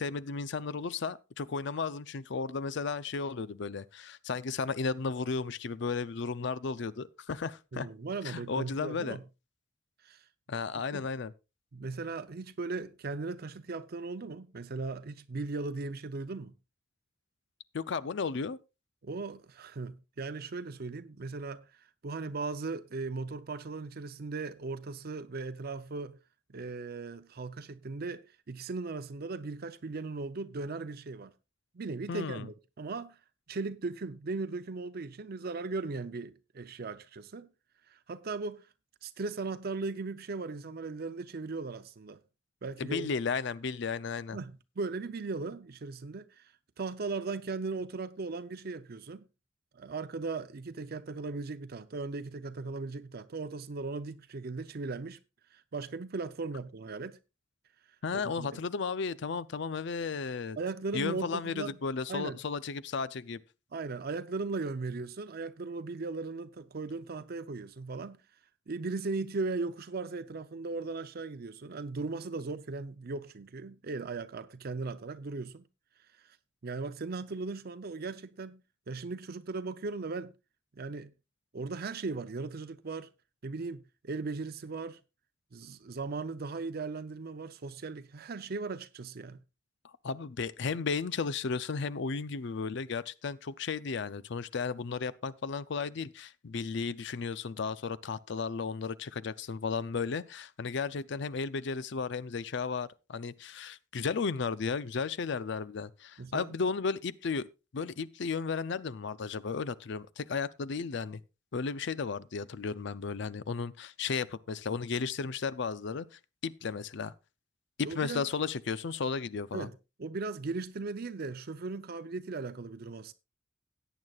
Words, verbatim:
sevmediğim insanlar olursa çok oynamazdım. Çünkü orada mesela şey oluyordu böyle. Sanki sana inadına vuruyormuş gibi böyle bir durumlar da oluyordu. Hmm, var ama O açıdan beklentiler değil mi? böyle. Ha, aynen Peki aynen. mesela hiç böyle kendine taşıt yaptığın oldu mu? Mesela hiç bilyalı diye bir şey duydun mu? Yok abi, o ne oluyor? O yani şöyle söyleyeyim. Mesela bu hani bazı e, motor parçaların içerisinde ortası ve etrafı e, halka şeklinde ikisinin arasında da birkaç bilyanın olduğu döner bir şey var. Bir nevi Hmm. tekerlek ama çelik döküm, demir döküm olduğu için zarar görmeyen bir eşya açıkçası. Hatta bu stres anahtarlığı gibi bir şey var. İnsanlar ellerinde çeviriyorlar aslında. Belki E, görmüş. Billy aynen, Billy aynen aynen. Böyle bir bilyalı içerisinde tahtalardan kendine oturaklı olan bir şey yapıyorsun. Arkada iki teker takılabilecek bir tahta, önde iki teker takılabilecek bir tahta. Ortasında ona dik bir şekilde çivilenmiş başka bir platform yaptığını hayal et. Ha, onu Ee, hatırladım abi. Tamam tamam, evet. ayaklarının Yön falan veriyorduk ortasında böyle, sol, aynen sola çekip sağa çekip. aynen ayaklarınla yön veriyorsun. Ayaklarını o bilyalarını ta- koyduğun tahtaya koyuyorsun falan. E, Biri seni itiyor veya yokuş varsa etrafında oradan aşağı gidiyorsun. Hani durması da zor, fren yok çünkü. El ayak artık kendini atarak duruyorsun. Yani bak senin hatırladığın şu anda o gerçekten ya şimdiki çocuklara bakıyorum da ben yani orada her şey var. Yaratıcılık var. Ne bileyim el becerisi var. z- Zamanı daha iyi değerlendirme var. Sosyallik her şey var açıkçası yani. Abi be- hem beyin çalıştırıyorsun hem oyun gibi, böyle gerçekten çok şeydi yani. Sonuçta yani bunları yapmak falan kolay değil. Birliği düşünüyorsun, daha sonra tahtalarla onları çakacaksın falan böyle. Hani gerçekten hem el becerisi var hem zeka var. Hani güzel oyunlardı ya, güzel şeylerdi harbiden. Mesela Abi bir de onu böyle iple böyle iple yön verenler de mi vardı acaba? Öyle hatırlıyorum. Tek ayakla değil de hani böyle bir şey de vardı diye hatırlıyorum ben, böyle hani onun şey yapıp mesela onu geliştirmişler bazıları, iple mesela. İp o mesela biraz sola çekiyorsun, sola gidiyor falan. evet o biraz geliştirme değil de şoförün kabiliyetiyle alakalı bir durum aslında.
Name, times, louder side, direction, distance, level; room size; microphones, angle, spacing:
voice 1, 0.0-7.9 8.2-9.2 10.5-11.3 17.7-18.6 32.1-32.5 42.8-44.4 58.0-60.6 60.9-63.4 90.0-107.5 107.7-111.2 111.5-117.1 117.8-119.7, left 5 dB, 65° left, 0.5 m, -34 dB
voice 2, 7.7-9.2 10.0-10.2 10.9-11.1 11.7-16.5 19.0-26.2 26.5-31.3 31.7-33.2 33.5-37.5 37.9-38.7 39.0-42.2 42.6-43.1 44.3-49.2 49.7-55.2 55.5-57.2 58.1-58.6 60.6-61.8 62.1-62.4 63.7-68.2 68.7-75.6 76.2-76.4 76.6-78.6 78.9-80.3 80.8-81.1 81.5-83.1 83.4-85.0 85.5-89.4 106.2-106.5 117.8-118.2 119.5-119.7 120.0-123.1, right 3 dB, 55° right, 0.6 m, -38 dB
17.0 x 9.1 x 2.4 m
head